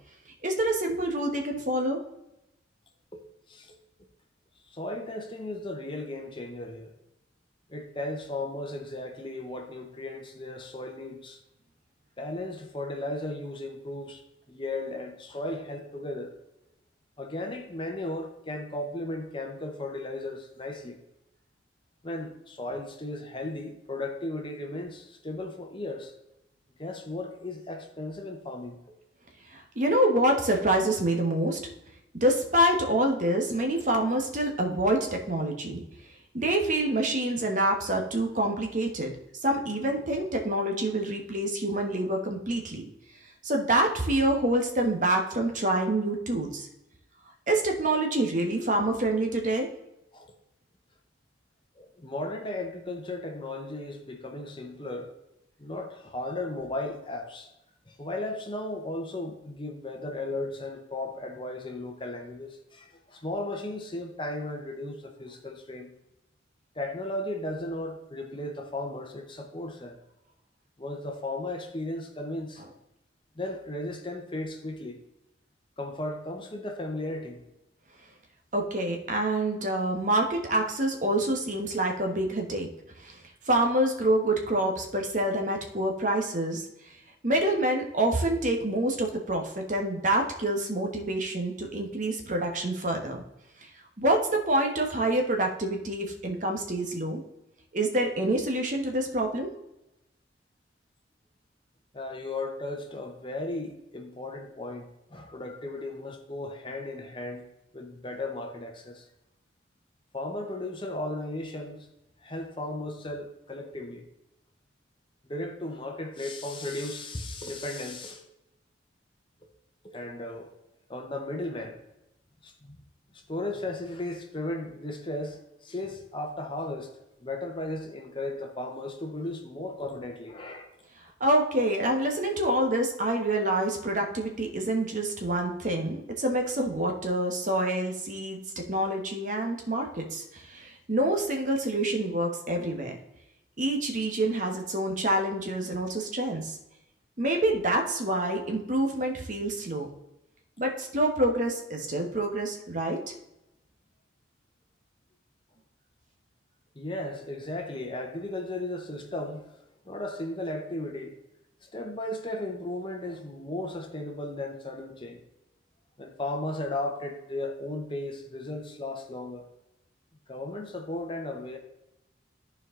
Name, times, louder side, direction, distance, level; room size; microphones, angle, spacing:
voice 1, 0.4-2.0 29.5-31.6 32.1-35.8 36.3-39.1 39.4-42.8 43.4-46.7 47.5-49.7 78.5-82.7 83.0-83.2 83.4-86.7 87.2-93.2 94.0-97.2 97.7-99.5 131.2-138.4 138.7-143.0 143.6-146.6 147.2-149.9 150.6-153.1, right 1 dB, 45° right, 1.2 m, -27 dB
voice 2, 4.7-6.9 7.7-11.4 12.2-14.2 14.5-16.3 17.2-21.0 22.0-26.1 26.8-28.8 50.1-50.3 51.8-55.1 55.6-57.5 57.9-65.9 66.7-70.0 70.8-72.6 73.4-75.0 75.8-77.4 101.9-107.4 107.7-109.1 110.1-111.9 112.2-114.0 115.3-118.2 119.8-120.5 120.9-121.8 122.4-122.8 123.3-126.9 127.2-130.7 156.8-159.5 159.9-161.2 161.6-165.2 166.0-169.5 170.3-171.6, left 2 dB, 25° left, 0.9 m, -35 dB
14.0 x 4.7 x 3.8 m
head